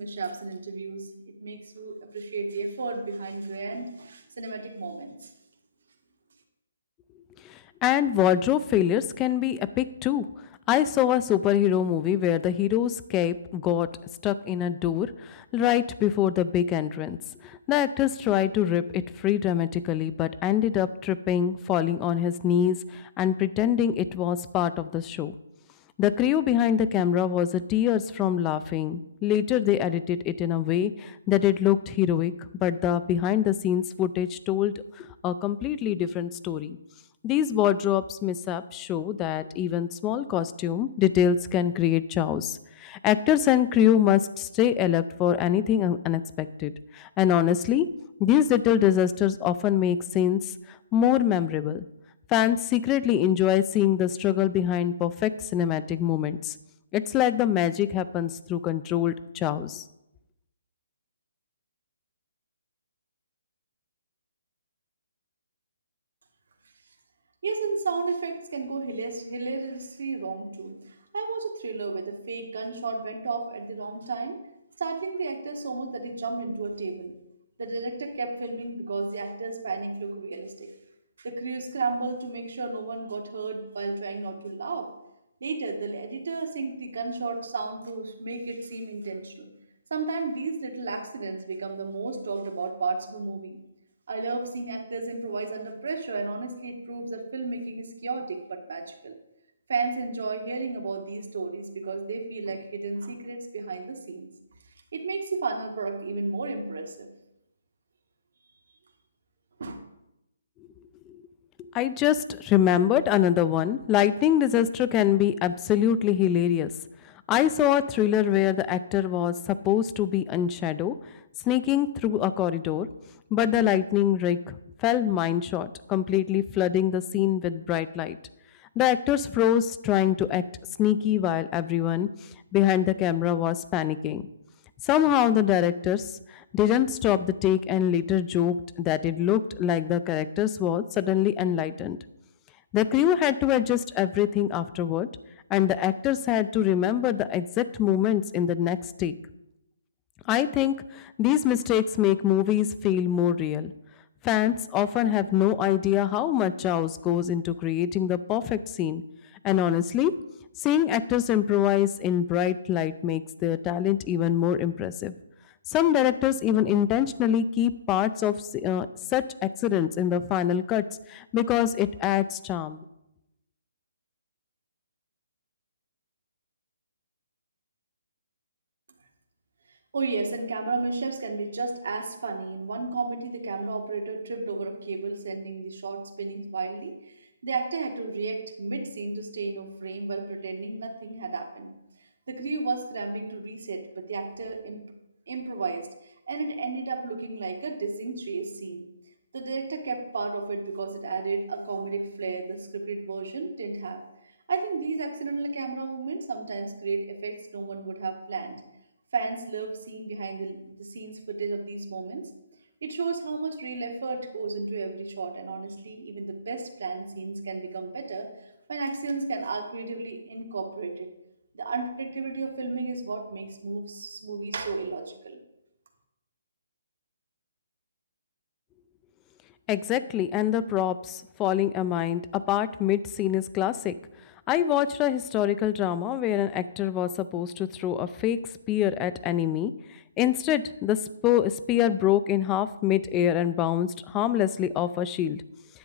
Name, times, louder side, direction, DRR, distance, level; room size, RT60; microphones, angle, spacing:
voice 1, 0.0-5.3 67.4-74.4 74.8-77.1 77.6-80.7 81.2-84.9 85.4-89.5 89.9-93.6 94.1-99.2 99.7-104.3 104.9-107.1 109.6-109.8 179.9-191.7 192.3-194.8 195.3-198.8 199.3-204.0 204.5-208.6 209.1-212.3 212.8-218.3 218.7-221.1 221.5-225.4, right 3 dB, 65° right, 3 dB, 1.6 m, -32 dB
voice 2, 7.4-10.3 10.7-13.9 14.2-17.2 17.4-25.3 26.0-36.8 37.2-47.9 48.2-50.5 50.9-51.8 52.3-56.5 56.9-59.8 111.7-116.7 117.3-120.9 121.4-122.9 123.3-128.2 128.8-130.4 130.8-132.1 132.5-134.2 134.8-142.0 142.7-145.1 145.5-149.1 150.3-153.7 154.2-159.0 159.4-160.1 160.6-165.1 165.7-168.9 169.1-170.8 171.1-172.8 229.7-234.0 234.5-238.4 238.7-239.7 240.2-241.0 241.2-245.4, left 10 dB, 20° left, 14 dB, 0.4 m, -24 dB
10.0 x 7.8 x 4.0 m, 0.87 s
hypercardioid pair, 160°, 0 cm